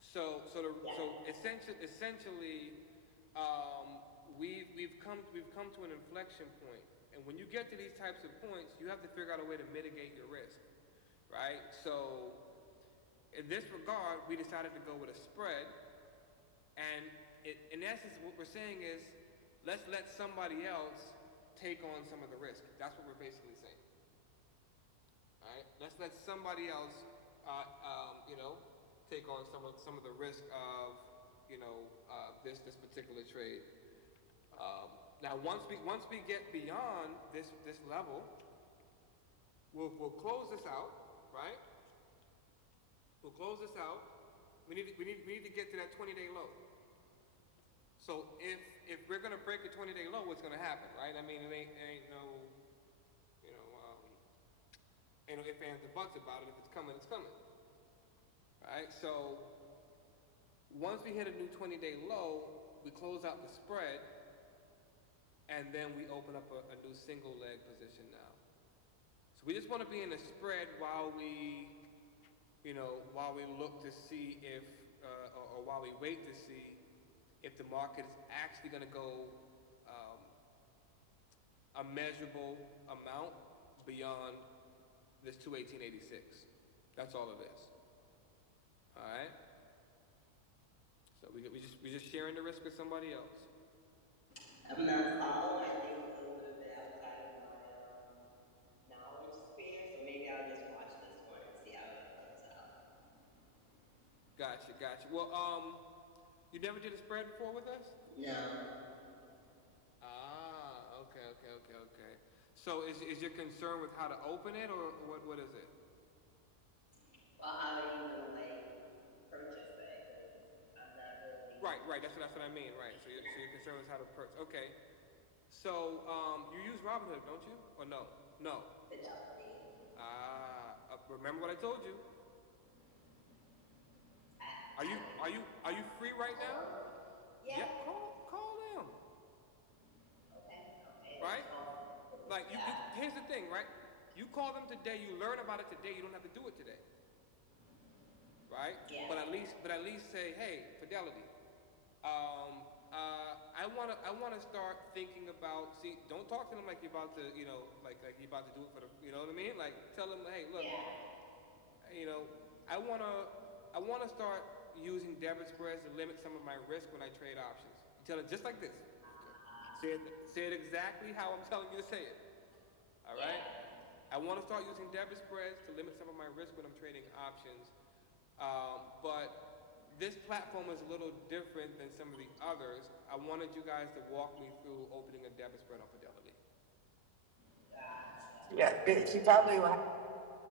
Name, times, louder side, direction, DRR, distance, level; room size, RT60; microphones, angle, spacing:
voice 1, 0.0-2.7 3.3-6.9 7.1-10.6 11.3-12.4 13.3-15.7 16.8-17.1 17.4-19.1 19.6-21.1 21.6-23.8 25.4-27.0 27.4-28.6 29.1-31.0 31.5-33.6 34.5-38.3 39.7-41.0 41.3-41.6 43.2-44.0 44.7-46.6 48.0-52.5 53.4-54.2 55.3-57.3 58.6-59.5 60.7-62.5 62.8-64.0 65.5-68.4 69.4-71.7 72.6-76.8 77.4-79.4 79.8-80.3 81.7-83.4 83.8-84.5 85.2-86.5 87.0-87.7 88.9-89.3 91.2-93.5 104.4-105.8 106.5-107.9 110.0-115.7 121.6-124.8 125.5-128.7 129.9-132.0 134.8-136.7 137.5-139.0 141.2-141.4 142.3-146.8 148.5-148.8 149.1-151.3 152.0-152.7 152.9-160.7 161.8-162.3 162.7-163.3 163.7-164.5 164.7-168.8 169.2-169.3 169.6-172.2 173.0-173.4 174.1-177.7 178.4-179.3 179.9-186.4, left 9 dB, 75° left, 11 dB, 0.5 m, -46 dB
voice 2, 94.3-98.2 98.9-99.3 99.6-102.7 103.0-103.1 108.2-108.6 117.0-118.6 119.3-120.3 120.8-121.6 123.1-123.2 129.0-130.0 132.7-135.2 135.6-135.8 136.4-136.7 137.4-137.6 139.8-141.6 142.1-142.7 147.5-148.5 148.9-149.1 160.6-160.9 161.8-162.0 169.0-169.8 173.2-173.4 187.4-189.0, equal, 55° left, -7 dB, 4.1 m, -46 dB
voice 3, 188.5-189.8, right 7 dB, 55° right, 7 dB, 0.9 m, -28 dB
10.0 x 8.4 x 9.9 m, 2.8 s
omnidirectional pair, 1.6 m